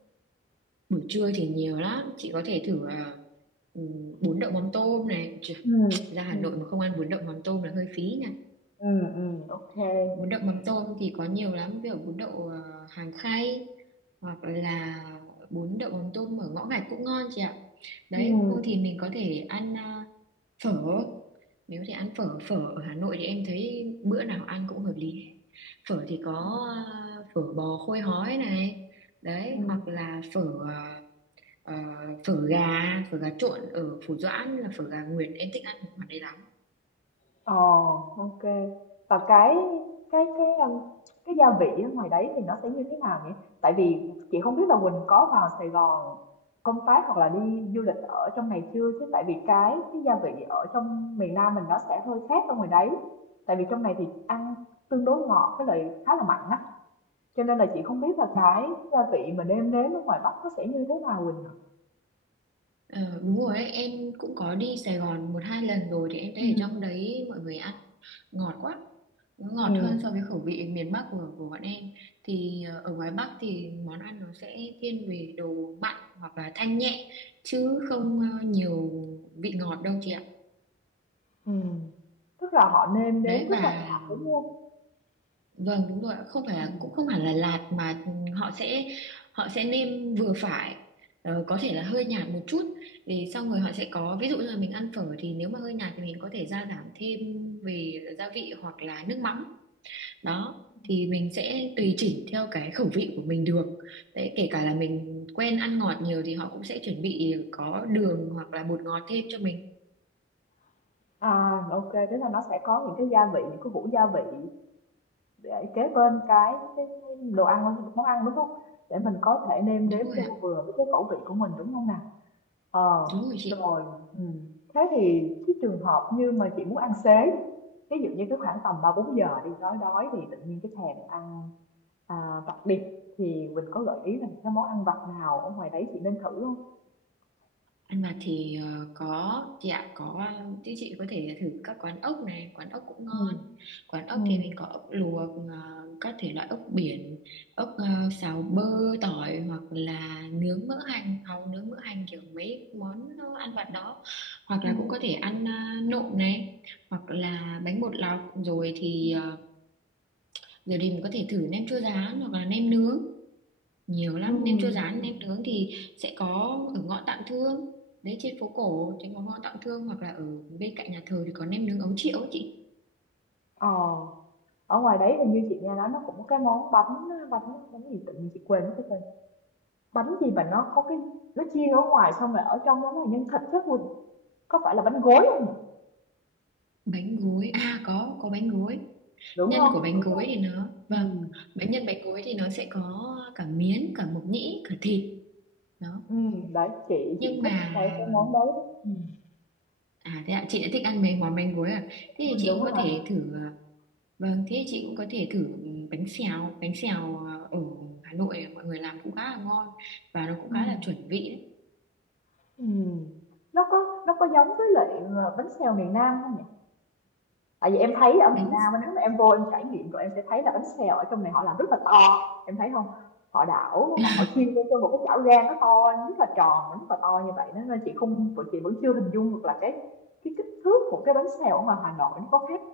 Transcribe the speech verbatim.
Buổi trưa thì nhiều lắm, chị có thể thử uh, bún đậu mắm tôm này. Ừ. Ra Hà ừ. Nội mà không ăn bún đậu mắm tôm là hơi phí nha. Ừ, ừ, ok. Bún đậu mắm tôm thì có nhiều lắm, ví dụ bún đậu uh, Hàng Khay hoặc là bún đậu mắm tôm ở ngõ gạch cũng ngon chị ạ. Đấy, ừ. Cô thì mình có thể ăn uh, phở. Nếu thì ăn phở, phở ở Hà Nội thì em thấy bữa nào ăn cũng hợp lý. Phở thì có uh, phở bò khôi hói này, đấy, ừ. hoặc là phở uh, uh, phở gà, phở gà trộn ở Phủ Doãn là phở gà Nguyệt, em thích ăn ở đây lắm. Ồ, oh, ok. Và cái cái cái um, cái gia vị ở ngoài đấy thì nó sẽ như thế nào nhỉ? Tại vì chị không biết là Quỳnh có vào Sài Gòn công tác hoặc là đi du lịch ở trong này chưa, chứ tại vì cái cái gia vị ở trong miền Nam mình nó sẽ hơi khác ở ngoài đấy. Tại vì trong này thì ăn tương đối ngọt với lại khá là mặn á, cho nên là chị không biết là cái gia vị mà nêm nếm ở ngoài Bắc nó sẽ như thế nào Quỳnh ạ. Ờ, đúng rồi ấy, em cũng có đi Sài Gòn một hai lần rồi thì em thấy ừ. ở trong đấy mọi người ăn ngọt quá, nó ngọt ừ. hơn so với khẩu vị miền Bắc của, của bọn em. Thì ở ngoài Bắc thì món ăn nó sẽ thiên về đồ mặn hoặc là thanh nhẹ chứ không nhiều vị ngọt đâu chị ạ. Ừ. Tức là họ nêm nếm rất là lạt đúng không? Vâng đúng rồi, không phải là cũng không hẳn là lạt mà họ sẽ họ sẽ nêm vừa phải. Uh, có thể là hơi nhạt một chút thì xong rồi họ sẽ có, ví dụ như là mình ăn phở thì nếu mà hơi nhạt thì mình có thể gia giảm thêm về gia vị hoặc là nước mắm đó, thì mình sẽ tùy chỉnh theo cái khẩu vị của mình được. Đấy, kể cả là mình quen ăn ngọt nhiều thì họ cũng sẽ chuẩn bị có đường hoặc là bột ngọt thêm cho mình. À ok, tức là nó sẽ có những cái gia vị, những cái hũ gia vị để kế bên cái, cái, cái đồ ăn, món ăn đúng không? Để mình có thể nêm nếm cho vừa với cái khẩu vị của mình đúng không nào? Ờ, đúng rồi chị. Rồi, ừ. Thế thì cái trường hợp như mà chị muốn ăn xế, ví dụ như cái khoảng tầm ba bốn giờ đi, đói đói thì tự nhiên cái thèm ăn à, vặt đi, thì mình có gợi ý là cái món ăn vặt nào ở ngoài đấy chị nên thử không? Ăn vặt thì uh, có chị ạ, có chứ chị có thể thử các quán ốc này, quán ốc cũng ngon. Ừ. Quán ốc ừ. thì mình có ốc luộc, uh, các thể loại ốc biển, ốc uh, xào bơ tỏi hoặc là nướng mỡ hành, hàu nướng mỡ hành, kiểu mấy món ăn vặt đó. Hoặc là ừ. cũng có thể ăn uh, nộm này, hoặc là bánh bột lọc, rồi thì uh, rồi thì mình có thể thử nem chua rán hoặc là nem nướng. Nhiều lắm, ừ. nem chua rán, nem nướng thì sẽ có ở ngõ Tạm Thương. Đấy, trên phố cổ, trên ngõ Tạm Thương, hoặc là ở bên cạnh nhà thờ thì có nem nướng Ấu Triệu chị. Ờ, ở ngoài đấy thì như chị nghe nói nó cũng có cái món bánh, bánh, bánh gì tự nhiên chị quên cái tên. Bánh gì mà nó có cái, nó chiên ở ngoài xong rồi ở trong đó là nhân thịt chắc Quỳnh. Có phải là bánh gối không? Bánh gối, à có, có bánh gối. Đúng nhân không? Của bánh gối thì nó, vâng, bánh nhân bánh gối thì nó sẽ có cả miến, cả mộc nhĩ, cả thịt. Đó. Ừ, đấy chị nhưng chị mà cái món đấy. Ừ. À thế ạ, chị đã thích ăn mấy món bánh gối à? Thế thì chị cũng có thể thử, vâng, thế chị cũng có thể thử bánh xèo, bánh xèo ở Hà Nội mọi người làm cũng khá là ngon và nó cũng khá là chuẩn vị đấy. Ừ. Nó có nó có giống với lại bánh xèo miền Nam không nhỉ? Tại vì em thấy ở miền Nam nếu mà em vô em trải nghiệm rồi em sẽ thấy là bánh xèo ở trong này họ làm rất là to, em thấy không? Họ đảo, họ chiên lên cho một cái chảo rang nó to, rất là tròn, rất là to như vậy đó, nên chị không, chị vẫn chưa hình dung được là cái cái kích thước của cái bánh xèo ở ngoài Hà Nội nó có khác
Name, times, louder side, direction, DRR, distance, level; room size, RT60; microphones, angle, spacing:
voice 1, 0.9-3.2 3.7-5.6 5.9-8.4 10.1-13.6 14.2-20.1 20.6-21.2 21.7-28.8 29.2-31.0 31.6-36.4 58.3-58.4 62.9-67.8 68.0-68.8 69.4-80.2 83.2-84.3 85.6-90.8 91.2-99.5 99.8-100.5 100.9-109.6 119.9-120.3 123.1-123.6 137.9-159.4 160.5-163.1 163.9-167.7 168.0-172.5 186.9-188.8 189.2-195.1 195.8-196.0 197.2-198.4 200.0-203.5 204.2-211.4 218.3-218.6 224.0-224.5, right 2 dB, 70° right, 12 dB, 1.0 m, -30 dB
voice 2, 5.6-6.0 6.3-6.5 8.8-10.1 18.2-18.6 26.5-26.6 29.5-29.8 37.5-38.7 39.1-39.8 40.1-40.8 41.3-43.3 43.6-46.2 46.6-53.0 53.5-54.6 54.9-56.6 57.4-61.5 66.4-66.7 69.7-70.0 81.5-81.9 82.4-84.4 86.7-86.8 111.2-114.5 115.4-118.5 118.9-122.0 122.7-123.1 123.5-124.5 124.7-127.4 127.9-131.5 132.1-132.8 133.2-136.6 143.1-143.4 144.1-144.5 154.6-154.8 159.0-159.1 164.3-165.1 173.6-174.1 174.7-179.0 179.9-181.1 181.4-183.9 184.5-185.5 189.4-189.7 190.1-190.2 190.9-191.3 196.1-197.4 197.7-199.1 202.4-203.0 210.5-210.8 212.6-213.1 213.5-216.5 217.6-222.9 223.3-229.8 230.2-232.6, left 3 dB, 40° left, 10 dB, 1.1 m, -24 dB
15.0 x 13.5 x 5.8 m, 0.84 s
head